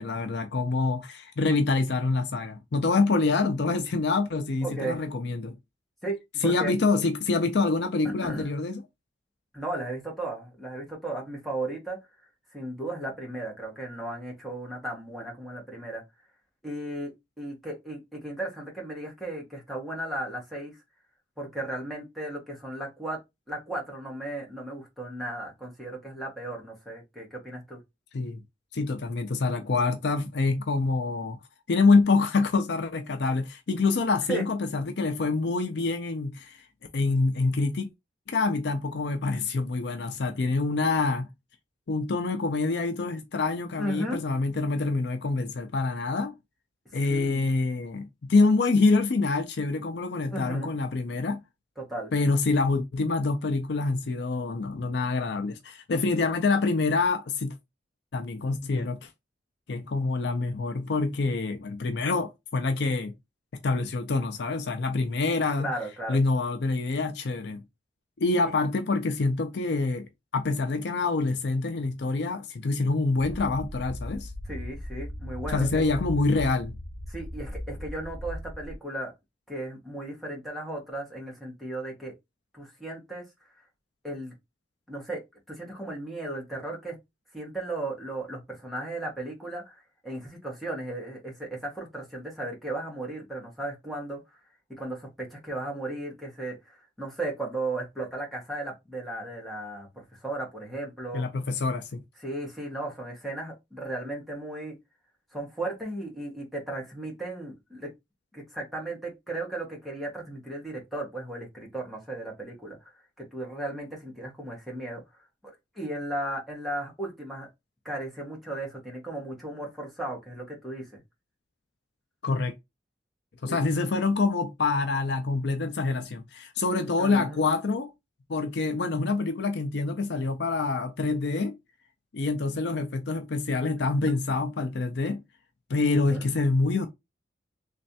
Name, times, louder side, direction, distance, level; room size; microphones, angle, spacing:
voice 1, 0.0-5.5 6.4-8.8 28.1-28.4 28.7-31.4 31.7-36.6 36.9-37.9 38.3-41.3 41.9-46.3 46.9-51.4 52.1-57.5 58.1-59.1 59.7-63.1 63.6-65.7 66.1-67.6 68.2-70.1 70.3-74.3 75.5-76.8 101.1-102.0 122.2-122.5 123.4-127.9 128.3-131.5 132.1-135.2 135.7-136.9, left 3 dB, 60° left, 0.5 m, -26 dB
voice 2, 4.6-5.0 6.0-6.7 8.0-8.5 9.5-12.0 12.5-16.0 16.6-17.1 17.4-20.8 21.4-23.2 23.5-27.8 34.3-34.5 43.8-44.2 47.1-47.5 50.3-50.7 51.8-52.1 65.6-66.2 74.4-75.8 77.1-79.1 79.5-82.1 82.5-83.2 84.0-84.3 84.9-85.2 85.5-87.0 87.3-94.4 94.7-101.2 102.2-104.8 105.3-107.9 108.3-115.0 115.4-117.5 117.8-121.0 123.5-123.7 127.0-127.4 136.0-136.3, right 1 dB, ahead, 1.5 m, -35 dB
sound 1, 73.2-78.7, equal, 85° left, 0.9 m, -37 dB
3.2 x 3.2 x 2.8 m
head